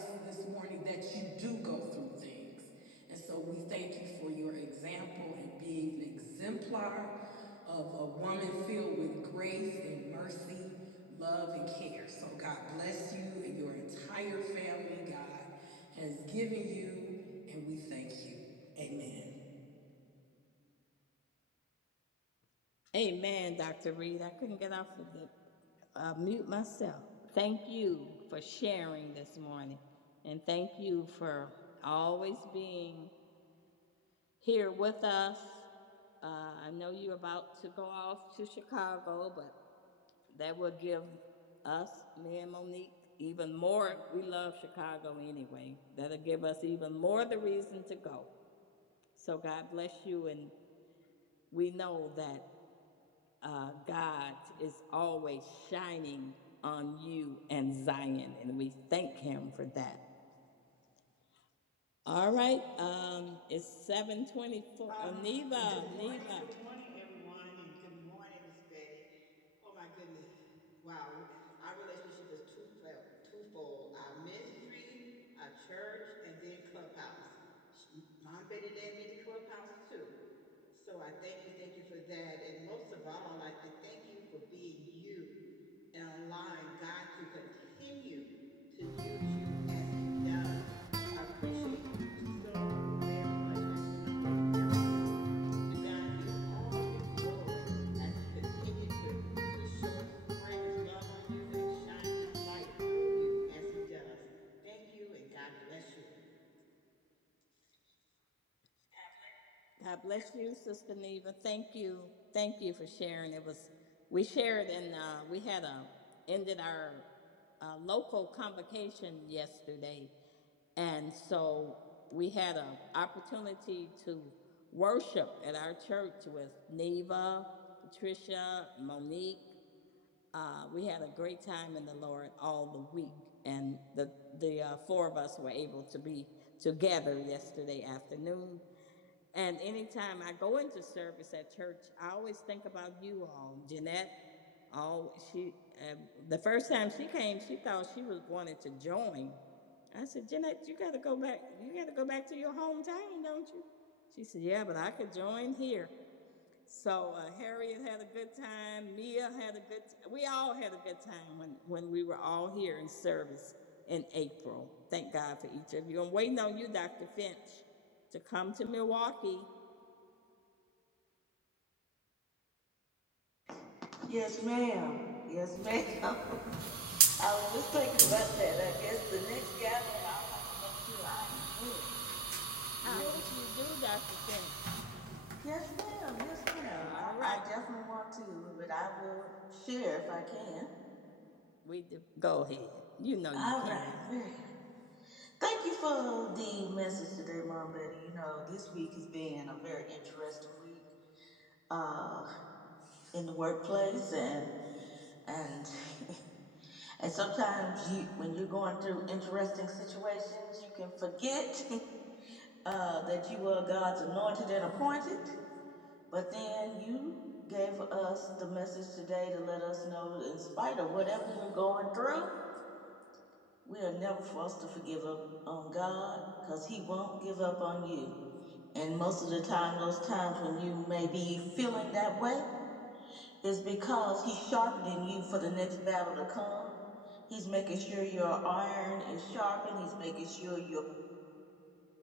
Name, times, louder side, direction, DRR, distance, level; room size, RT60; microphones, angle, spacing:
voice 1, 0.0-10.8 11.1-17.1 17.5-18.4 18.8-19.3, right 1 dB, 85° right, -1 dB, 2.9 m, -41 dB
voice 2, 22.9-25.3 25.9-27.0 27.3-29.8 30.2-31.5 31.8-33.1 34.4-35.4 36.2-39.5 40.3-41.2 41.6-41.9 42.2-42.9 43.2-48.3 49.2-50.5 51.5-52.4 53.4-56.3 56.6-60.0 62.1-66.4 109.8-112.1 112.3-113.6 114.1-115.9 116.3-117.0 117.6-120.1 120.8-121.7 122.1-124.3 124.7-127.5 128.0-129.4 130.3-136.3 136.6-138.6 139.3-144.1 144.7-149.4 149.9-153.6 154.2-155.9 156.8-163.4 163.9-167.6 168.1-169.5 182.8-184.0 184.3-184.9 186.7-187.4 191.7-194.0, left 6 dB, 55° left, 14 dB, 0.4 m, -38 dB
voice 3, 64.8-69.2 69.6-70.5 70.8-75.0 75.3-77.3 77.7-80.1 80.8-85.4 85.9-88.3 88.7-99.2 99.5-104.2 104.6-106.1 108.9-109.3, left 1 dB, 25° left, -4 dB, 4.6 m, -50 dB
sound 1, 88.8-103.9, right 2 dB, 20° right, 0.5 m, -38 dB
voice 4, 173.5-175.0 175.3-176.4 176.9-181.8 182.8-183.2 185.4-190.7 193.3-194.5 195.0-200.8 201.2-201.3 201.7-202.4 203.0-204.5 204.8-206.2 206.6-211.8 212.2-215.3 216.1-217.2 217.5-222.3 223.7-225.2 225.5-228.1 228.7-232.5 233.0-236.7 237.3-240.8, equal, ahead, -3 dB, 2.5 m, -38 dB
sound 2, 175.6-186.5, right 6 dB, 50° right, 1.7 m, -37 dB
30.0 x 19.0 x 5.0 m, 2.9 s
head